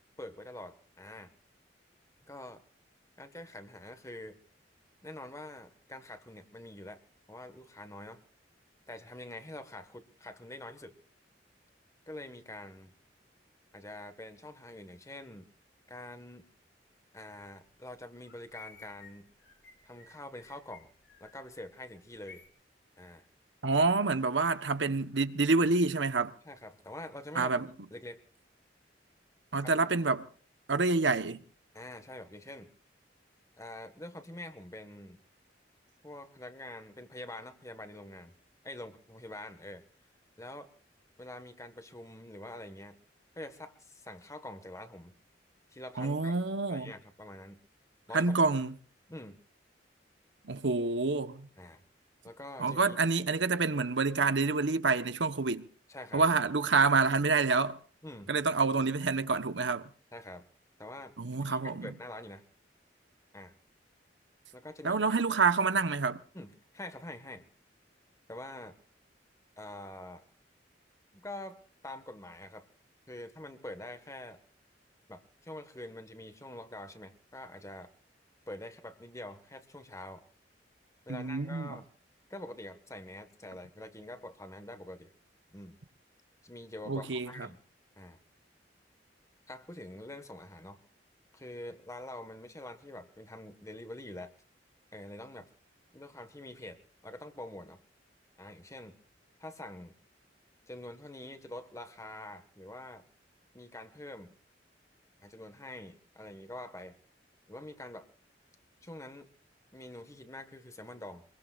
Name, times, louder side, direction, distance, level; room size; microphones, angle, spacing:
voice 1, 0.2-1.3 2.2-2.6 3.2-4.4 5.0-7.0 7.3-8.2 8.9-10.9 12.0-12.9 13.7-15.5 15.9-16.5 17.1-19.3 19.8-20.9 21.2-22.4 23.0-23.3 26.4-27.6 27.9-28.2 29.6-29.7 31.7-32.7 33.6-35.2 36.0-38.3 38.6-39.8 40.4-40.7 41.2-43.0 43.3-45.1 45.7-46.4 46.7-47.6 48.1-48.5 49.1-49.4 51.6-51.8 52.2-53.0 55.9-56.2 58.0-58.3 60.1-60.5 60.8-61.1 61.4-62.4 63.3-63.5 64.5-65.0 66.3-67.5 68.3-68.8 69.6-70.2 71.1-72.7 73.1-74.4 75.1-77.9 78.5-80.3 81.0-81.9 82.3-85.1 85.5-85.8 86.4-87.6 88.0-88.2 89.5-90.8 91.3-94.3 94.9-95.5 95.9-97.8 98.4-99.0 99.4-100.0 100.7-103.0 103.5-104.3 105.2-107.0 107.5-108.1 108.8-109.3 109.7-111.2, left 1 dB, 15° left, 1.6 m, -46 dB
sound 1, 18.2-22.5, left 5 dB, 75° left, 4.5 m, -55 dB
voice 2, 23.6-26.3 27.3-27.7 29.5-30.3 30.7-31.4 46.0-46.9 48.1-48.7 50.4-51.5 52.6-55.7 56.1-57.8 58.3-59.9 61.2-61.9 64.8-66.2 81.1-81.8 86.9-87.5, right 4 dB, 80° right, 1.1 m, -28 dB
25.5 x 22.5 x 2.5 m
head